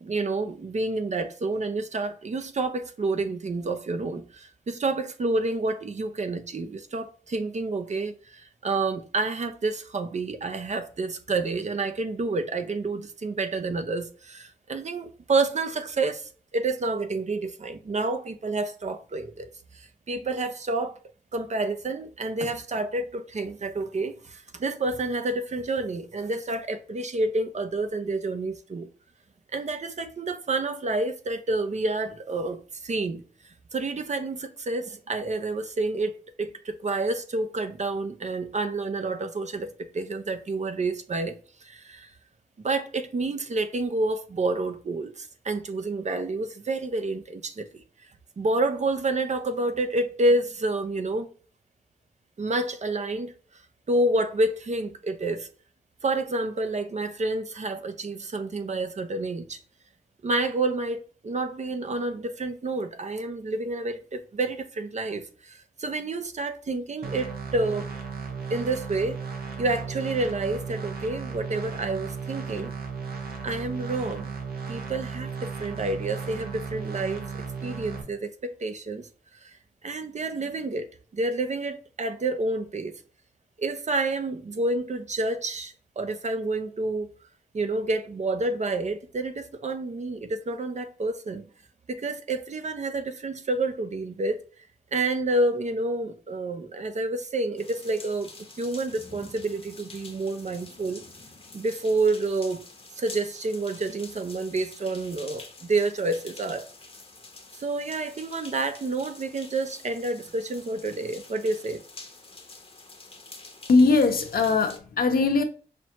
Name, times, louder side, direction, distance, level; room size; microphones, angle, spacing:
voice 1, 0.0-19.5 19.7-21.0 21.3-28.9 29.5-33.2 33.7-41.3 41.6-42.1 42.6-47.8 48.4-51.3 52.4-53.3 53.9-55.5 56.0-59.6 60.2-67.9 68.5-69.2 69.6-72.7 73.4-74.3 74.7-77.3 77.6-79.1 79.4-79.5 79.8-82.9 83.6-87.1 87.5-91.5 91.9-94.5 94.9-101.0 101.5-102.6 103.0-106.7 107.5-111.8, right 2 dB, 45° right, 0.7 m, -29 dB
sound 1, 67.0-78.0, right 5 dB, 65° right, 1.0 m, -35 dB
sound 2, 97.6-114.8, left 3 dB, 35° left, 0.9 m, -47 dB
voice 2, 113.7-115.4, left 3 dB, 65° left, 0.8 m, -20 dB
5.9 x 2.0 x 2.9 m
supercardioid pair, 45°, 16 cm